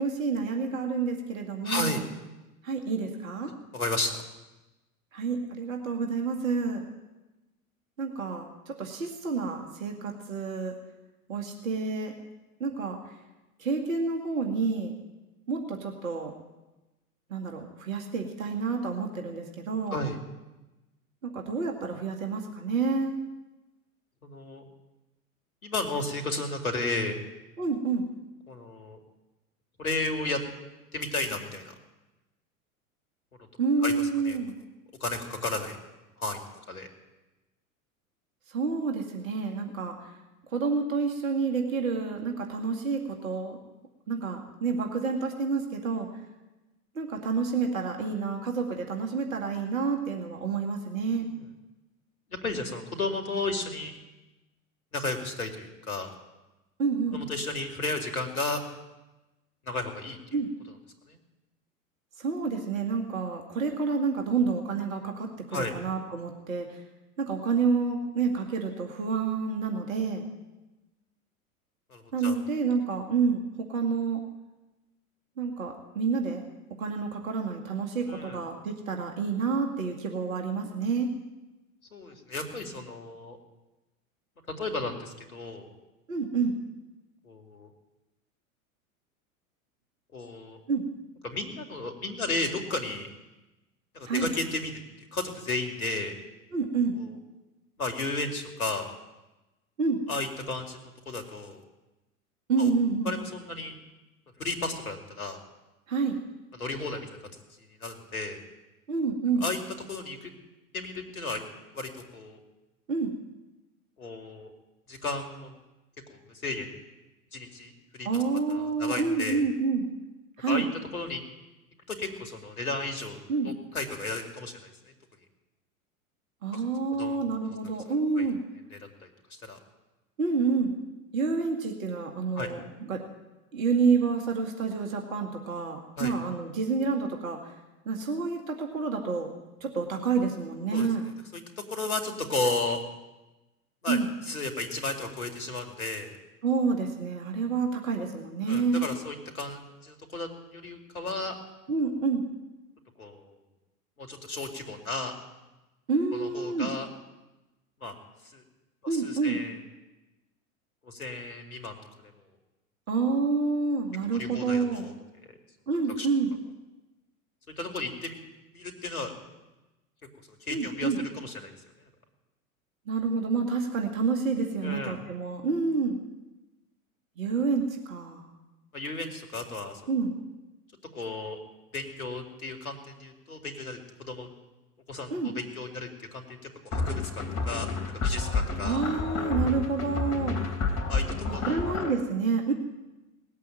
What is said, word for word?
もし悩みがあるんですけれども、はい。はい、いいですか？わかりました。はい、ありがとうございます。なんか、ちょっと質素な生活をして、なんか、経験の方にもっとちょっと、なんだろう、増やしていきたいなとは思ってるんですけど、はい。なんかどうやったら増やせますかね？その、今の生活の中で、うんうん。この、これをやってみたいなみたいなものとうーかありますかね？ん。お金がかからない範囲の中で。そうですね。なんか子供と一緒にできるなんか楽しいこと、なんかね、漠然としてますけど、なんか楽しめたらいいな、家族で楽しめたらいいなっていうのは思いますね。うん。やっぱりじゃあその子供と一緒に仲良くしたいというか、うんうん。子供と一緒に触れ合う時間が長い方がいいっていううん。ことなんですかね？そうですね。なんかこれからなんかどんどんお金がかかってくるはい。かなと思って、なんかお金をね、かけると不安なので、なるほど。じゃあなので、なんか、うん、他のなんか、みんなでお金のかからない楽しいことうん。ができたらいいなっていう希望はありますね。そうですね。やっぱりその、ま、例えばなんですけど、うんうん。こうこうん。う、なんかみんなのみんなでどっかに、なんか出かはい。けてみるっていう、家族全員で、うんうん。こう、まあ、遊園地とか、うん。ああいった感じのとこだと、うんうんうまあ、お金もん。そんなに、ま、フリーパスとかだったら、はい。ま、乗り放題みたいな形になるので、うんうん。ああいったところに行くってみるっていうのは、割とこううん。こう、時間も結構無制限、いちにちフリーああ、パスとかだったら長いのうんうんで、うん。なんかああいっはい。たところに行くと結構その値段以上のうん。対価が得られるかもしれないですね。特に、あま、その子あ、な供るほど。うそのぐらいのん。年齢だったりとかしたら。うんうん。遊園地っていうのは、あはい。の、がユニバーサル・スタジオ・ジャパンとか、はい。まあ、あの、ディズニーランドとか、なそういったところだとちょっとお高いですもんね。そうですね。だ、そういったところはちょっとこう、まあ、うん。数やっぱいちまん円とか超えてしまうので、そうですね、あれは高いですもんうん、だからね。そういった感じのところよりかは、うんうん。ちょっとこう、もうちょっと小規模なうーとこの方ん。が、まあ、すまあ、うん数千うん。円、ごせんえん未満とかでもああ、結構乗りなるほど。放題だと思うので、そのうんアトラクションとかも。うん。そういったところに行ってみみるっていうのは、結構その経験を増うんうん。やせるかもしれないですよね、だから。なるほど、ま、確かに楽しいですよね、とってうん。も。うん。遊園地か。ま、遊園地とか、あとはその、うん。ちょっとこう、勉強っていう観点で言うと、勉強になるって子供お子さんうん。の勉強になるっていう観点でやっぱこう博物館とか、なんか美術館とか、ああ、なるほど。ああいったところそれはいいですね。うん。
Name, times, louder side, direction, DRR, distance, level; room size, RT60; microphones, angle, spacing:
voice 1, 0.0-2.0 2.6-3.5 5.1-6.8 8.0-10.7 11.3-12.1 12.6-13.0 13.6-14.9 15.5-16.3 17.3-20.0 21.2-23.2 27.6-28.0 33.6-34.5 38.5-40.0 40.5-43.6 44.1-46.1 47.0-51.3 56.8-57.2 60.3-60.5 62.2-66.8 67.2-70.3 72.1-74.2 75.4-76.5 76.8-81.1 86.1-86.5 90.7-90.8 94.1-94.3 96.5-97.0 99.8-100.0 102.5-103.1 105.9-106.2 108.9-109.4 112.9-113.1 118.0-119.9 120.4-120.6 123.3-123.5 126.4-128.4 130.2-130.7 131.1-132.6 132.9-133.0 133.5-137.4 137.9-139.3 139.6-141.0 143.9-144.1 146.4-148.9 151.7-152.2 155.9-156.7 158.9-159.4 162.9-164.9 165.7-166.3 170.5-171.0 172.9-176.0 177.2-178.3 179.9-180.1 185.1-185.3 188.6-190.4 191.3-192.5, right 4 dB, 70° right, 3 dB, 2.2 m, -28 dB
voice 2, 1.6-2.0 3.7-4.2 19.9-20.2 24.2-24.6 25.6-27.2 28.5-29.0 29.8-30.4 30.9-31.7 33.8-34.4 35.0-35.8 36.2-36.9 51.2-51.5 52.3-53.9 54.9-56.1 57.1-58.6 59.7-60.2 61.1-61.2 65.5-65.7 71.9-72.4 78.1-78.4 81.9-83.4 84.6-85.7 87.2-87.7 90.1-90.6 91.2-93.1 93.9-94.8 95.1-96.1 96.9-97.2 97.8-98.9 100.1-100.8 101.1-101.6 102.6-102.7 103.0-103.7 104.4-105.4 106.5-108.4 109.4-109.6 109.9-110.3 110.7-111.4 111.7-112.4 114.0-114.5 114.9-115.6 116.1-116.7 117.3-118.2 118.5-119.4 120.5-120.7 120.9-121.2 121.9-123.2 123.4-124.9 126.5-126.6 127.0-127.2 127.5-127.6 127.9-128.3 128.7-129.1 129.4-129.6 132.3-132.5 136.0-136.2 140.7-141.4 141.7-142.8 143.8-146.2 148.4-151.3 153.0-153.4 154.0-155.1 156.1-156.9 157.8-157.9 158.2-158.4 158.9-159.6 160.8-161.8 164.1-164.9 166.0-166.1 167.6-168.2 168.5-169.1 170.4-171.9 174.6-175.0 178.7-179.8 180.9-181.4 181.7-184.3 184.9-187.7 187.9-188.8 190.9-191.0 191.3-191.6, left 2 dB, 80° left, 5 dB, 2.5 m, -34 dB
sound 1, 186.7-191.9, left 4 dB, 35° left, 3.3 m, -30 dB
19.0 x 8.3 x 9.1 m, 1.1 s
figure-of-eight pair, 90°, 43 cm